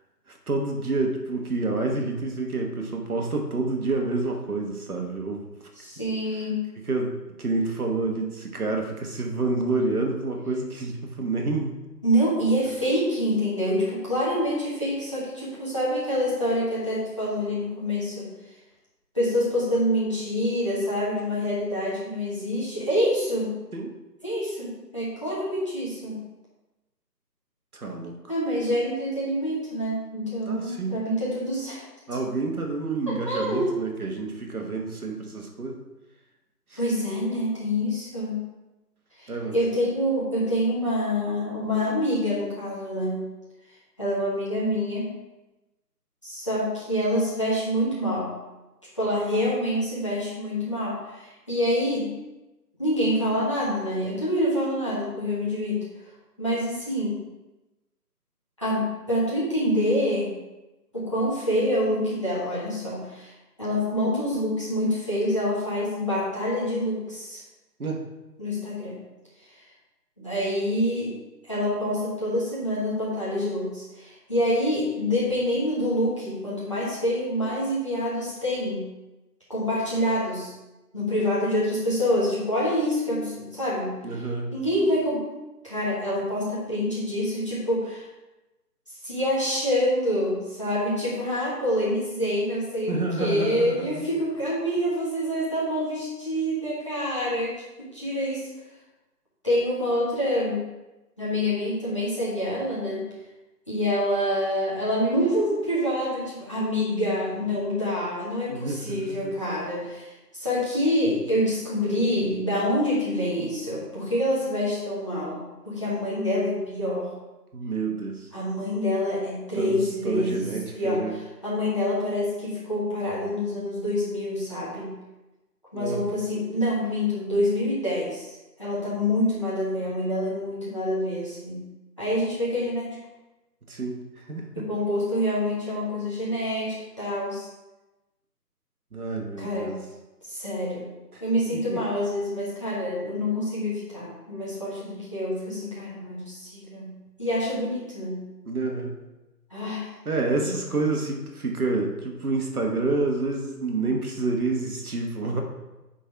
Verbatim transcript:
Todo dia, tipo, o que é mais irrita isso aqui é que a pessoa posta todo dia a mesma coisa, sabe? Eu, Sim. fica, que nem tu falou ali desse cara, fica se vangloriando por uma coisa que, tipo, nem. Não, e é fake, entendeu? Tipo, claramente fake, só que, tipo, sabe aquela história que até tu falou ali no começo? Pessoas postando mentiras, sabe? De uma realidade que não existe. É isso, Sim, é isso. É claramente isso. tá louco. Ah, mas já é entretenimento, né? Ah, Então, pra sim. mim tá tudo certo. Alguém tá dando um engajamento, né? Que a gente fica vendo sempre essas coisas. Pois é, né? Tem isso. É, Eu mas. tenho, eu tenho uma, uma amiga, no caso, né? Ela é uma amiga minha, só que ela se veste muito mal. Tipo, ela realmente se veste muito mal. E aí, ninguém fala nada, né? Eu também não falo nada, porque eu me divirto. Mas, assim, a, pra tu entender o quão feio é o look dela, olha só. Ela monta uns looks muito feios, ela faz batalha de looks Né? no Instagram. Daí ela posta toda semana as batalhas de looks. E aí, dependendo do look, quanto mais feio, mais enviados tem, compartilhados no privado de outras pessoas. Tipo, olha isso, que absurdo, sabe? Aham. Ninguém vai. Com... Cara, ela posta print disso, tipo, se achando, sabe? Tipo, ah, polemizei, não sei o quê. E eu fico, amiga, você só está mal vestida, cara. Tipo, tira isso. Tem uma outra amiga minha que também segue ela, né? E ela, ela me mandou no privado, tipo, amiga, não dá, não é possível, cara. Só que eu descobri da onde que vem isso. Por que ela se veste tão mal? Porque a mãe dela é pior. Meu Deus. A mãe dela é Toda, três toda vezes genética pior. já. A mãe dela parece que ficou parada nos anos dois mil, sabe? Com umas Ó. roupas assim. Não, minto, dois mil e dez. Ela tá muito nada a ver, a mãe dela é muito nada a ver, assim. Aí a gente vê que é genético. Sim. E o bom gosto realmente é uma coisa genética e tal. Ai, meu Cara, Deus. sério. Eu me sinto mal às vezes, mas, cara, eu não consigo evitar. É mais forte do que eu. Eu fico assim, cara, não é possível. E acha bonito, né? Aham. Ai, É, essas coisas assim que fica, tipo, o Instagram, às vezes nem precisaria existir, pô.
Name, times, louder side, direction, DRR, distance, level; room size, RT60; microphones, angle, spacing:
voice 1, 0.5-5.4 6.9-11.7 23.7-23.9 27.7-28.2 30.5-31.1 32.1-35.8 36.7-36.8 39.3-39.6 67.8-68.0 84.0-84.5 92.9-94.1 108.5-109.3 117.5-118.3 119.6-121.2 125.7-126.0 133.7-134.6 138.9-139.8 141.1-141.2 141.7-141.8 148.4-148.9 150.0-155.4, right 3 dB, 60° right, 2 dB, 1.3 m, -28 dB
voice 2, 5.7-6.6 12.0-18.3 19.1-23.5 24.2-26.2 28.3-31.8 33.1-33.7 36.8-38.3 39.2-43.3 44.0-45.1 46.2-48.4 48.9-52.1 52.8-55.8 56.4-57.2 58.6-60.4 60.9-63.3 63.6-67.4 68.4-69.0 70.2-71.1 71.4-78.9 79.5-80.5 80.9-84.0 84.5-85.2 85.6-88.0 89.0-98.5 99.4-100.6 101.2-103.0 103.7-117.1 118.3-125.0 125.7-131.7 132.0-132.9 134.5-137.5 139.4-139.7 140.3-140.9 141.2-148.3 149.5-149.9 150.3-150.5, equal, 20° left, -8 dB, 1.2 m, -26 dB
9.8 x 3.8 x 4.5 m, 1.0 s
figure-of-eight pair, 170°, 49 cm